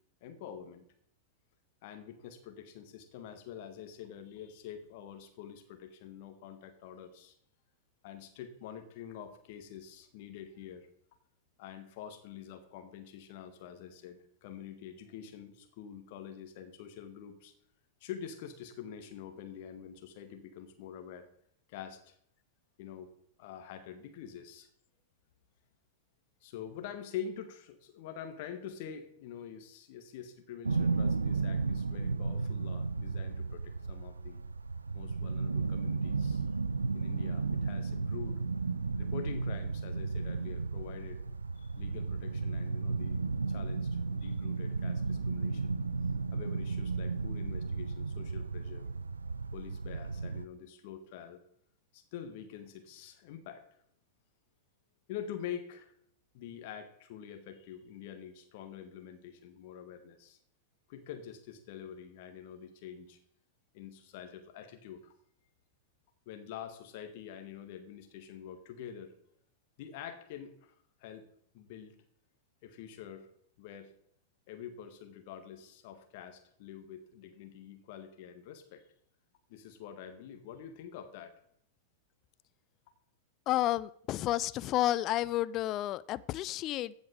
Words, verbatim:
empowerment and witness protection system as well. As I said earlier, safe hours, police protection, no contact orders, and strict monitoring of cases needed here, and fast release of compensation also. As I said, community education, school, colleges, and social groups should discuss discrimination openly, and when society becomes more aware, caste, you know uh, hatred decreases. So what I'm saying to tr- what I'm trying to say, you know, is yes, yes, the Prevention Atrocities Act is very powerful law designed to protect some of the most vulnerable communities in India. It has improved reporting crimes, as I said earlier, provided legal protection, and you know the challenged deep-rooted caste discrimination. However, issues like poor investigation, social pressure, police bias, and you know the slow trial still weakens its impact. You know, to make the act truly effective, India needs stronger implementation, more awareness, quicker justice delivery, and you know the change in societal attitude. When law, society, and you know the administration work together, the act can help build a future where every person, regardless of caste, live with dignity, equality, and respect. This is what I believe. What do you think of that? Um, first of all, I would uh, appreciate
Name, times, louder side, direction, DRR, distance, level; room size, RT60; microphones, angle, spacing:
voice 1, 0.2-0.8 1.8-7.3 8.0-10.9 11.6-17.5 18.0-21.3 21.7-22.1 22.8-23.1 23.4-24.7 26.4-34.5 34.9-36.4 36.9-38.4 38.9-41.2 41.6-43.2 43.5-45.8 46.3-48.8 49.5-51.4 51.9-53.6 55.1-55.9 56.3-60.4 60.9-63.2 63.7-65.1 66.2-69.1 69.8-70.7 71.0-71.2 71.5-71.9 72.6-73.3 73.6-73.9 74.5-78.9 79.5-81.3, left 8 dB, 55° left, 7 dB, 1.6 m, -46 dB
sound 1, 30.6-50.5, right 4 dB, 85° right, 0.4 m, -34 dB
voice 2, 83.5-86.9, left 14 dB, 40° left, 19 dB, 0.3 m, -31 dB
15.5 x 5.2 x 4.9 m, 0.67 s
figure-of-eight pair, 100°, 0 cm